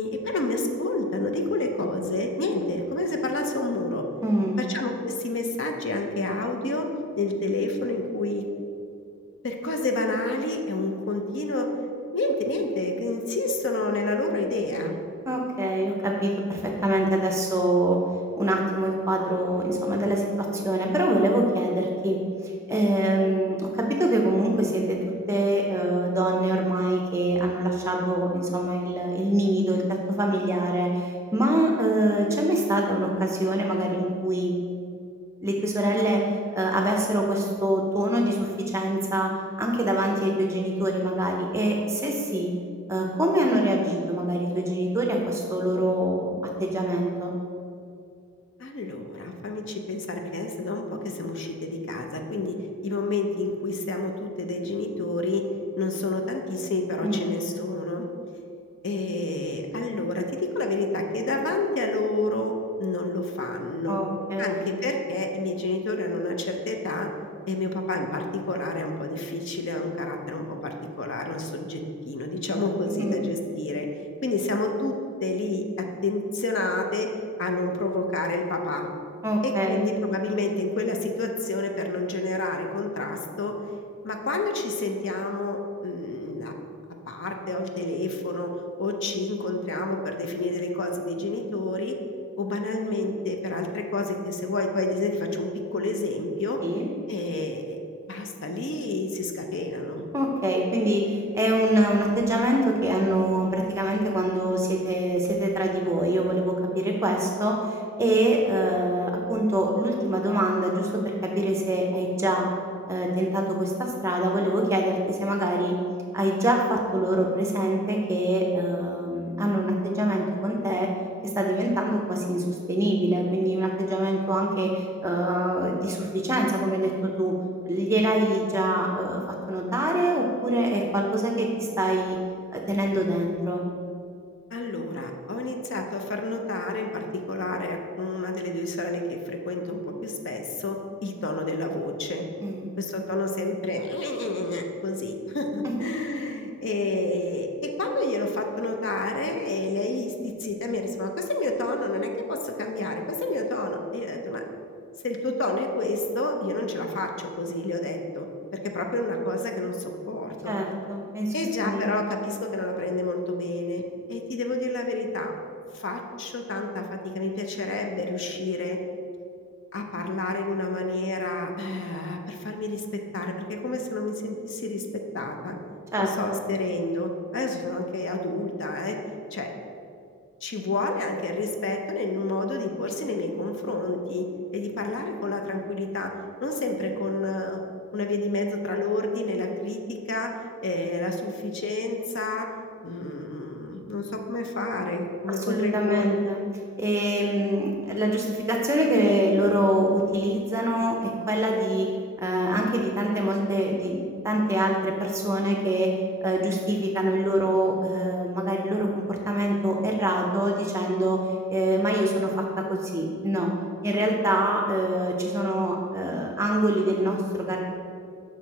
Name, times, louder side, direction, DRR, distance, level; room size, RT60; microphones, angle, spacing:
voice 1, 0.0-4.0 4.6-6.9 7.2-8.5 9.4-11.7 12.1-15.0 48.6-52.6 52.8-55.4 55.8-58.1 58.8-62.5 62.8-64.0 64.4-67.1 67.5-73.9 74.2-75.0 75.2-77.1 77.4-78.9 79.4-83.5 84.0-86.5 87.1-88.5 88.8-91.9 92.4-96.6 97.1-97.8 98.1-100.1 134.5-142.3 142.8-154.4 155.0-158.3 158.5-160.5 161.3-163.8 164.1-165.3 165.7-168.8 169.7-174.9 175.1-175.6 176.0-179.0 179.3-179.5 180.4-184.3 184.5-186.1 186.4-187.6 187.9-190.3 190.6-192.5 192.8-196.3, left 2 dB, 55° left, 4 dB, 0.5 m, -29 dB
voice 2, 4.2-4.6 15.3-18.0 18.4-22.2 22.4-25.0 25.3-34.6 35.4-36.2 36.5-39.3 39.6-42.5 42.9-46.3 46.6-47.3 57.0-57.4 63.9-64.7 72.9-73.2 79.2-79.9 96.6-96.9 100.1-112.5 112.9-115.7 116.1-120.9 121.2-127.3 127.6-129.2 129.5-132.2 132.5-133.6 142.4-142.7 145.6-145.9 160.5-161.3 161.6-162.1 175.9-176.4 195.5-196.4 196.8-201.9 202.2-205.9 206.2-213.5 213.8-217.6, right 1 dB, 15° right, 1 dB, 0.6 m, -25 dB
6.1 x 4.4 x 4.6 m, 2.4 s
head